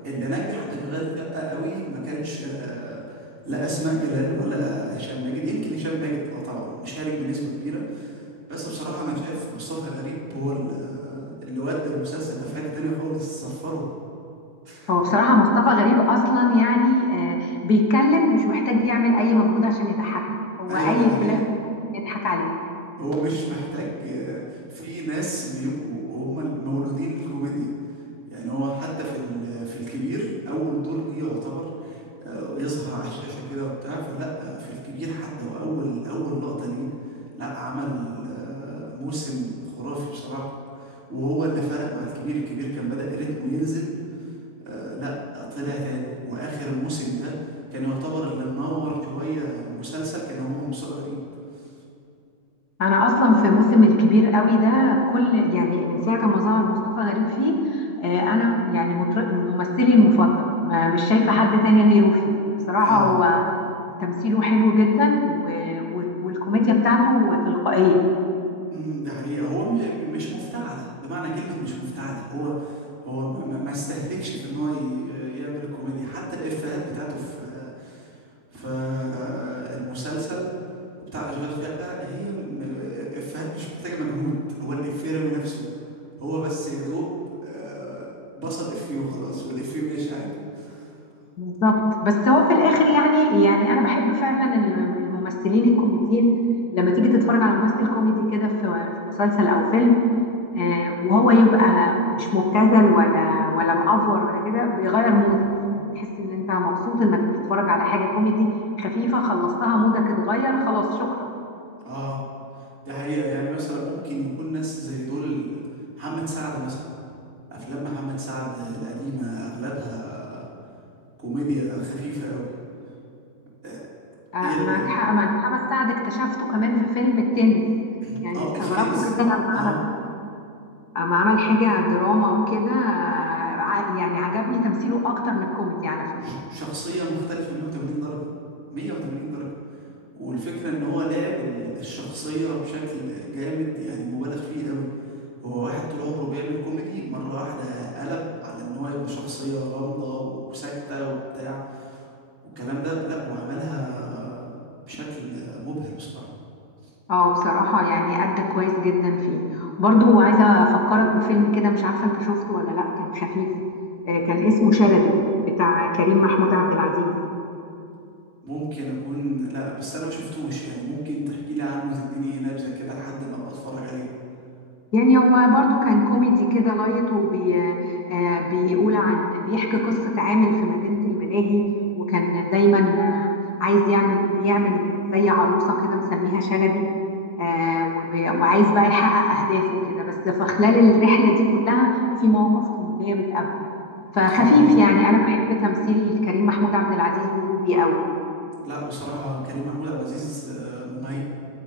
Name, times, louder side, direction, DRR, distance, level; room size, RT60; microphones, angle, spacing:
voice 1, 0.0-3.2 3.4-8.2 8.5-13.9 14.6-15.1 20.7-21.4 23.0-27.7 28.3-36.9 37.4-40.5 40.7-43.9 44.2-44.3 44.6-47.4 47.7-51.2 62.8-63.2 68.7-78.1 78.5-80.5 81.1-85.7 86.2-87.1 87.4-88.1 88.3-90.9 111.8-112.2 112.8-115.6 116.0-116.8 117.5-120.5 121.2-122.5 123.6-123.8 124.4-124.9 128.0-129.1 129.5-129.8 136.2-138.3 138.7-139.5 140.2-144.9 145.4-152.1 152.6-154.6 154.9-156.3 168.4-174.1 194.3-194.8 198.6-201.2, right 1 dB, 45° right, -7 dB, 2.9 m, -29 dB
voice 2, 14.9-21.4 22.1-22.5 52.8-62.3 62.7-63.4 64.0-68.0 91.4-96.3 96.7-100.0 100.5-105.5 105.7-108.5 108.8-111.1 124.3-127.6 128.2-129.8 131.0-136.0 157.1-163.5 164.0-165.1 165.6-167.1 174.9-181.6 182.0-183.3 183.6-186.8 187.4-191.9 192.2-193.6 194.1-198.0, left 2 dB, 85° left, 1 dB, 2.1 m, -20 dB
23.0 x 8.5 x 5.2 m, 2.6 s
omnidirectional pair, 1.6 m